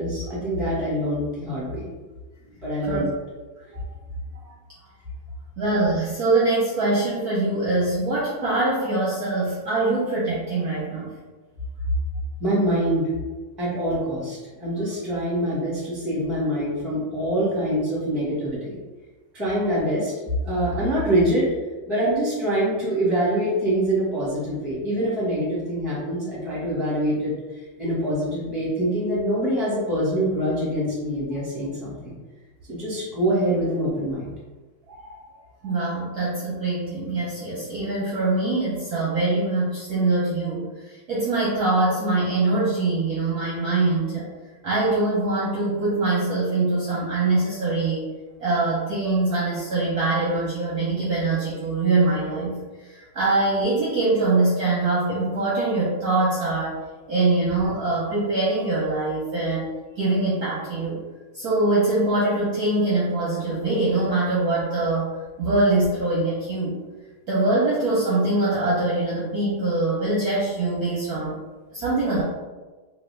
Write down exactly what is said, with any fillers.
Yes, I think that I learned the hard way, but I learned it. Well, so the next question for you is what part of yourself are you protecting right now? My mind at all cost. I'm just trying my best to save my mind from all kinds of negativity. Trying my best. Uh, I'm not rigid, but I'm just trying to evaluate things in a positive way. Even if a negative thing happens, I try to evaluate it in a positive way, thinking that nobody has a personal grudge against me if they are saying something. So just go ahead with an open mind. Wow, that's a great thing. Yes, yes. Even for me, it's uh, very much similar to you. It's my thoughts, my energy, you know, my mind. I don't want to put myself into some unnecessary uh, things, unnecessary bad energy or negative energy to ruin my life. I lately came to understand how important your thoughts are in, you know, uh, preparing your life and giving it back to you. So it's important to think in a positive way, no matter what the world is throwing at you. The world will throw something or the other, you know, the people will judge you based on something or the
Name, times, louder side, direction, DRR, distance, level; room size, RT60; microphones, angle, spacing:
voice 1, 0.0-1.9 2.6-3.1 12.4-13.1 13.6-18.7 19.3-20.1 20.4-21.5 21.8-27.3 27.8-32.1 32.7-34.3, right 1 dB, ahead, -7 dB, 0.7 m, -25 dB
voice 2, 5.6-11.1 34.9-35.2 35.6-44.3 44.6-48.0 48.4-56.8 57.1-61.0 61.3-65.1 65.4-66.8 67.3-71.4 71.7-72.2, right 2 dB, 60° right, -7 dB, 1.0 m, -23 dB
3.3 x 2.5 x 3.2 m, 1.3 s
omnidirectional pair, 2.4 m